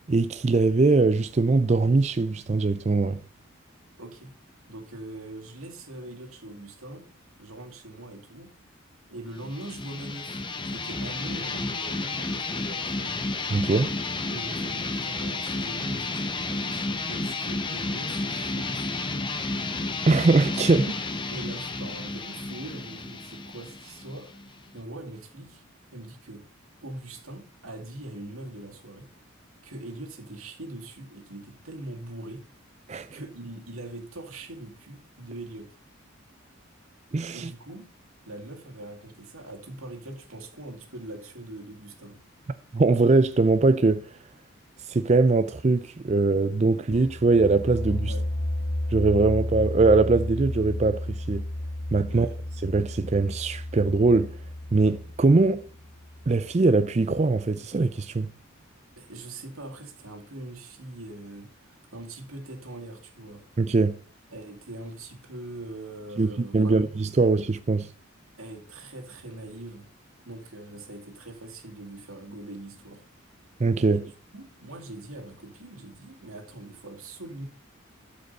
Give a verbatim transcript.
et qu'il avait euh, justement dormi chez Augustin directement. Ouais. Ok. Donc euh, je laisse euh, Elliot chez Augustin, je rentre chez moi et tout. Et le lendemain, je vois ma meuf. C'était ma meilleure amie. Ok. Et on fait pas trop la moitié, on fait genre la moitié texto et la moitié photo. Ok. Et là, je pars en exo, elle me dit, mais c'est quoi cette histoire? Et en gros, elle m'explique, elle me dit que Augustin a dit à une meuf de la soirée que Elliot s'était chié dessus et qu'il était tellement bourré qu'il il avait torché le cul de Elliot. Et du coup, la meuf avait raconté ça à tout Paris quatre. Tu penses quoi un petit peu de l'action de- d'Augustin? En vrai, je te mens pas que c'est quand même un truc euh, d'enculé, tu vois, et à la place d'Augustin, Ouais. j'aurais vraiment pas. Euh, à la place d'Eliott, j'aurais pas apprécié. Maintenant, c'est vrai que c'est quand même super drôle, mais comment la fille, elle a pu y croire en fait? C'est ça la question. Je sais pas, après, c'était un peu une fille euh, un petit peu tête en l'air, tu vois. Ok. Elle était un petit peu. C'est une fille euh, qui aime bien Voilà. les histoires aussi, je pense. Elle est très très naïve. Donc, euh, ça a été très facile de lui faire gober l'histoire. Et Ok. du coup, moi, j'ai dit à ma copine, j'ai dit, mais attends, mais il faut absolument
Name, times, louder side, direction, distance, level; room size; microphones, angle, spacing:
voice 1, 0.1-3.2 13.5-13.9 20.1-21.0 32.9-33.2 37.1-37.5 42.7-44.2 44.8-48.1 48.9-51.5 51.9-52.3 52.6-54.4 54.7-55.6 56.3-58.3 63.6-64.0 66.2-67.9 73.6-74.0, right 3 dB, 30° right, 0.4 m, -22 dB
voice 2, 4.0-4.3 4.7-7.1 7.4-8.5 9.1-13.2 14.3-19.0 21.3-25.6 25.9-26.5 26.8-29.1 29.6-32.5 33.1-35.7 37.3-37.9 38.3-42.2 48.0-48.3 52.1-52.4 59.0-63.4 64.3-66.9 67.2-67.3 68.4-69.9 70.2-73.0 74.3-77.5, right 2 dB, 85° right, 2.3 m, -42 dB
sound 1, 9.4-24.8, left 3 dB, 20° left, 0.9 m, -31 dB
sound 2, 46.9-56.5, left 1 dB, 50° left, 1.0 m, -32 dB
12.5 x 5.2 x 5.4 m
head